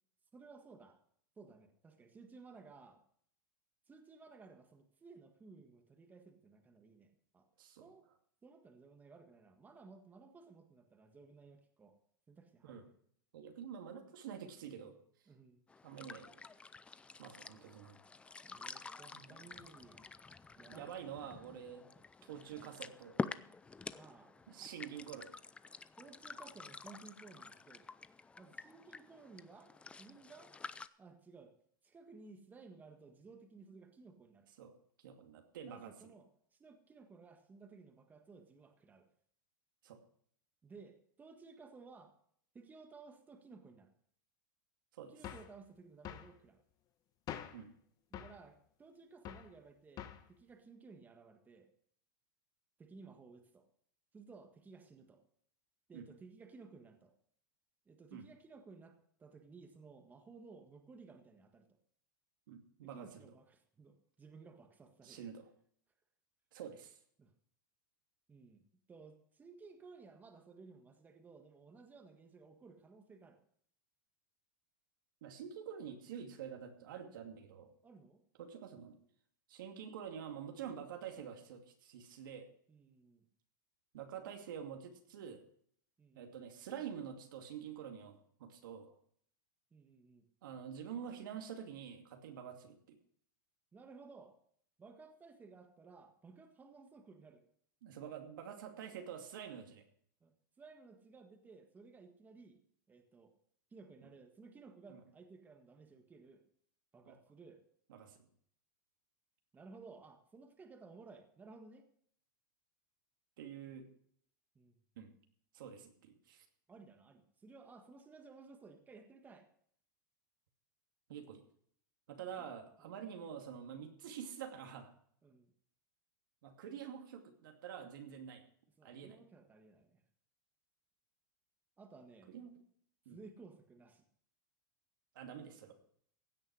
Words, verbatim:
それはそうだ。そうだね。確かに集中マナが、集中マナがあれば、その杖の不運を取り返せるってなかなかいいね。あ、そう。そうなったら丈夫な悪くないな。マナも、マナポーション持ってなったら丈夫なは結構選択肢に入る。うん、逆にまあマナポーションないときついけど、うん、あんまりね、まあ本当に。やばいのは俺、途中仮想と、新銀コロ。途中仮想の新銀コロにして、まず新銀コロには自分が、あ、違う。近くにスライムがあると自動的にそれがキノコになる。そう、キノコになって爆発する。そのキノコが死んだ時の爆発を自分は食らう。そう。で、途中仮想は敵を倒すとキノコになる。そうです。キノコを倒した時のダメージを食らう。うん。だから、途中仮想何がやばいって、敵が緊急に現れて、敵に魔法を打つと。すると敵が死ぬと。で、えっと、敵がキノコになると。えっと、敵がキノコになった時に、その魔法の残りがみたいに当たると。うん、爆発すると。自分が爆殺される。死ぬと。そうです。うん。と、新銀コロニはまだそれよりもマシだけど、でも同じような現象が起こる可能性がある。まあ、新銀コロニ強い使い方ってあるっちゃあるんだけど、あるの？途中仮想のね。新銀コロニはもちろん爆破耐性が必要必須で、うん、爆破耐性を持ちつつ、えっとね、スライムの血と心筋コロニを持つと、うんうんうん、あの自分が避難したときに勝手に爆発するっていう。なるほど。爆発耐性があったら爆発反応速度になる。そう、爆発耐性とスライムの血で。スライムの血が出て、それがいきなり、えー、とキノコになる。そのキノコが相手からのダメージを受ける。爆発する。爆発する。なるほど。あ、その使い方おもろい。なるほどね。っていう。うん。うんそうですっていう。ありだな、あり。それは、あ、そのシナジー面白そう。一回やってみたい。結構いい。まあ、ただ、あまりにも、その、まあ、みっつ必須だから、うん。まあ、クリア目標だったら全然ない。ありえない。クリア目標だったらありえないね。あとはね、杖拘束なし。あ、ダメです、それ。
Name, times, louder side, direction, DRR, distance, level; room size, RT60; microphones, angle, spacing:
voice 1, 0.3-1.0 1.4-3.0 3.9-7.5 7.8-8.0 8.4-12.0 12.3-12.8 15.3-15.6 18.4-20.1 20.5-21.1 23.9-24.7 26.0-28.0 28.4-29.7 30.0-30.5 31.0-31.5 31.8-34.5 35.7-39.1 40.6-42.1 42.5-43.9 45.1-46.6 48.1-51.7 52.8-53.7 54.1-55.2 55.9-57.1 57.8-61.7 62.8-65.2 67.2-67.3 68.3-73.4 77.8-78.2 82.7-83.2 86.0-86.3 89.7-90.2 93.7-94.4 94.8-97.4 100.2-102.6 102.9-103.3 103.7-106.4 106.9-107.6 109.5-111.9 114.5-114.8 116.7-119.5 122.5-122.9 125.2-125.5 128.8-130.0 131.8-132.3 133.1-134.0, right 4 dB, 15° right, 5 dB, 1.6 m, -57 dB
voice 2, 7.6-7.9 12.6-12.9 13.3-15.0 15.8-16.4 17.2-18.0 19.1-19.4 20.7-21.9 22.2-23.3 24.5-25.3 34.6-34.7 35.0-35.9 39.8-40.0 45.0-45.1 47.5-47.7 55.9-56.0 58.1-58.2 62.5-63.2 65.0-65.4 66.5-67.0 75.2-77.7 78.4-78.9 79.5-82.5 83.9-85.4 86.1-89.0 90.4-93.0 97.8-99.8 104.9-105.0 107.1-107.2 107.9-108.3 113.4-113.9 115.0-115.1 115.5-116.4 121.1-121.4 122.1-124.9 126.4-128.4 128.8-129.2 132.3-132.5 133.1-133.2 135.1-135.7, right 8 dB, 80° right, 4 dB, 2.5 m, -47 dB
sound 1, 15.7-30.9, left 4 dB, 10° left, 0.5 m, -48 dB
sound 2, 45.2-45.6 46.0-46.3 47.3-47.7 48.1-48.4 49.2-49.5 50.0-50.3, left 10 dB, 35° left, 1.2 m, -46 dB
16.0 x 9.0 x 4.9 m, 0.64 s
supercardioid pair, 130°, 11 cm